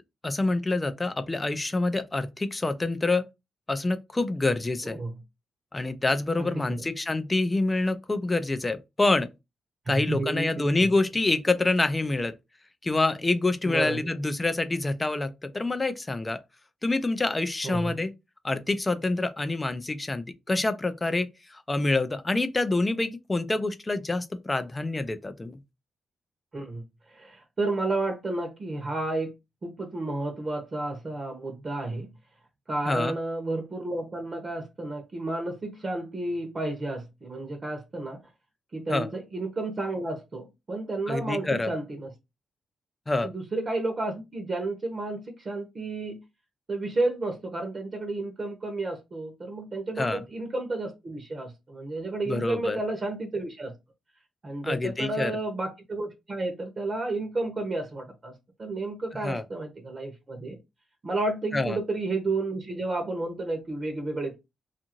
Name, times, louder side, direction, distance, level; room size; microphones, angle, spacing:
voice 1, 0.2-3.3 3.7-5.0 5.7-9.3 9.9-12.3 12.8-16.4 16.8-18.1 18.4-25.6 32.9-33.2 38.9-39.1 41.1-41.7 43.1-43.3 50.0-50.2 52.3-52.8 54.6-55.4 59.2-59.4 61.5-61.8, left 2 dB, 20° left, 0.4 m, -26 dB
voice 2, 6.4-6.8 9.9-10.6 13.6-14.1 17.6-17.9 26.5-26.8 27.1-29.3 29.6-32.1 32.7-38.2 38.7-42.1 43.2-46.2 46.7-53.7 54.4-58.3 58.6-60.6 61.0-64.4, right 2 dB, 35° right, 0.8 m, -31 dB
2.6 x 2.5 x 2.9 m
cardioid pair, 105°, 0 cm